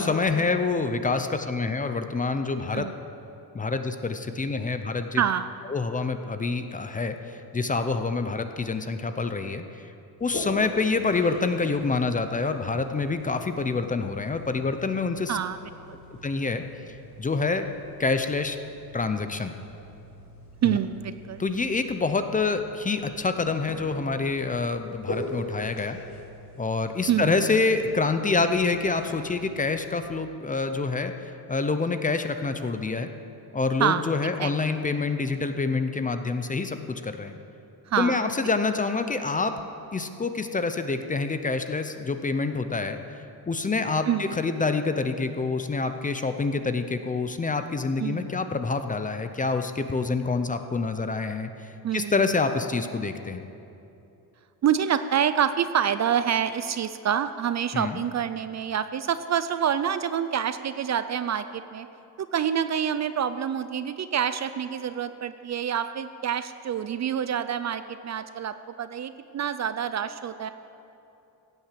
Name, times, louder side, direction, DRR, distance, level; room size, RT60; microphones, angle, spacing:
voice 1, 0.0-2.8 3.5-5.2 5.7-9.9 10.2-15.4 16.2-16.6 17.2-17.7 18.0-18.6 18.9-19.5 20.6-20.8 21.4-26.0 26.6-33.1 33.5-37.3 38.0-39.5 39.9-43.0 43.5-51.5 51.9-53.4 57.7-58.0, left 4 dB, 20° left, 8 dB, 0.5 m, -27 dB
voice 2, 5.1-5.5 15.3-15.6 15.9-16.0 20.6-21.4 27.1-27.4 33.8-34.5 37.9-38.3 44.0-44.4 48.0-48.3 51.8-52.1 54.6-61.9 62.2-70.5, right 9 dB, 45° right, 12 dB, 0.4 m, -27 dB
sound 1, 10.2-29.9, left 1 dB, 40° left, 3.4 m, -43 dB
16.0 x 8.8 x 7.4 m, 2.8 s
cardioid pair, 160°, 41 cm